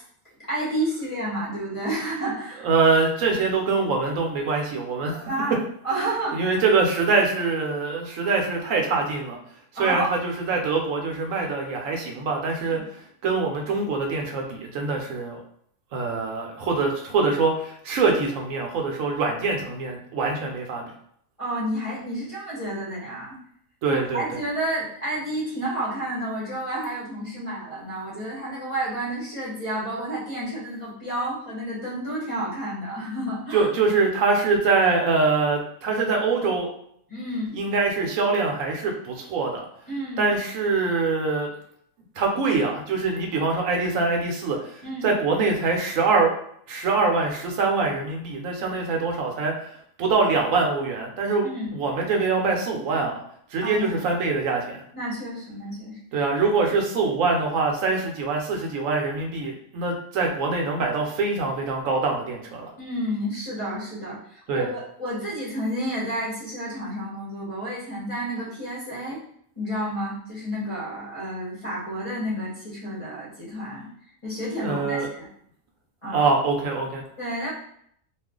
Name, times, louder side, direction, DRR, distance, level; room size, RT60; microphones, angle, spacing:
voice 1, 0.5-2.6 5.3-5.6 5.8-6.6 9.7-10.1 21.4-23.4 23.9-33.7 37.1-37.6 39.9-40.3 44.8-45.1 51.4-51.7 53.6-53.9 54.9-56.2 62.8-69.2 69.6-75.3 76.0-76.2 77.2-77.5, right 1 dB, 30° left, -7 dB, 0.8 m, -30 dB
voice 2, 2.6-5.3 6.3-9.4 9.7-15.4 15.9-20.9 23.8-24.4 33.5-36.7 37.5-39.7 40.2-41.5 42.2-46.3 46.7-49.5 50.0-53.2 53.5-54.8 56.1-62.7 64.5-64.7 74.6-75.1 76.1-77.0, right 4 dB, 75° right, 1 dB, 0.9 m, -24 dB
2.4 x 2.4 x 3.6 m, 0.67 s
omnidirectional pair, 1.5 m